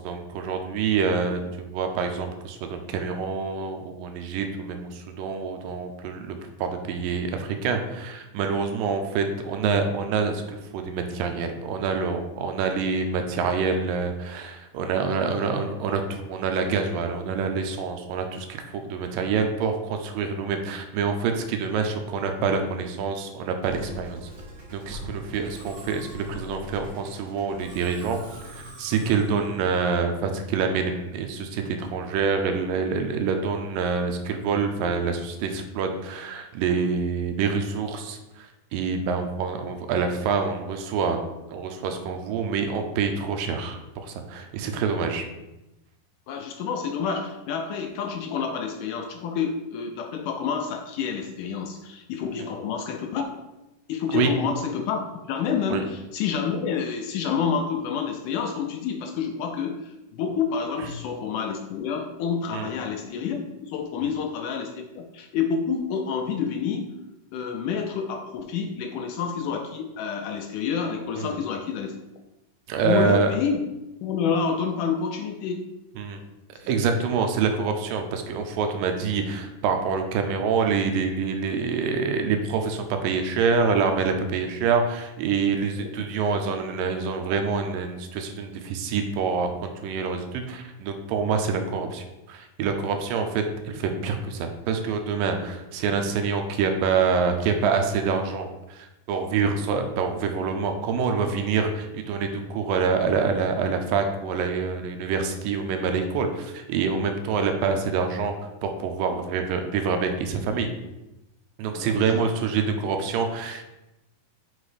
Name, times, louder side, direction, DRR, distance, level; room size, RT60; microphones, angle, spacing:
voice 1, 0.0-24.2 24.7-41.2 41.5-45.2 54.1-54.3 55.7-55.8 62.5-62.7 64.0-64.1 71.2-71.4 72.7-73.4 76.0-76.2 76.6-108.3 108.6-110.7 111.6-113.6, right 5 dB, 85° right, 5 dB, 2.4 m, -26 dB
Musical instrument, 23.6-31.0, equal, 50° right, 1.7 m, -43 dB
voice 2, 46.3-53.3 53.9-55.0 55.3-66.9 67.3-71.9 72.8-73.6 74.0-75.7 85.8-85.9 111.8-111.9 112.1-112.2, left 6 dB, 80° left, 4 dB, 1.9 m, -28 dB
5.6 x 4.1 x 4.9 m, 0.97 s
omnidirectional pair, 3.9 m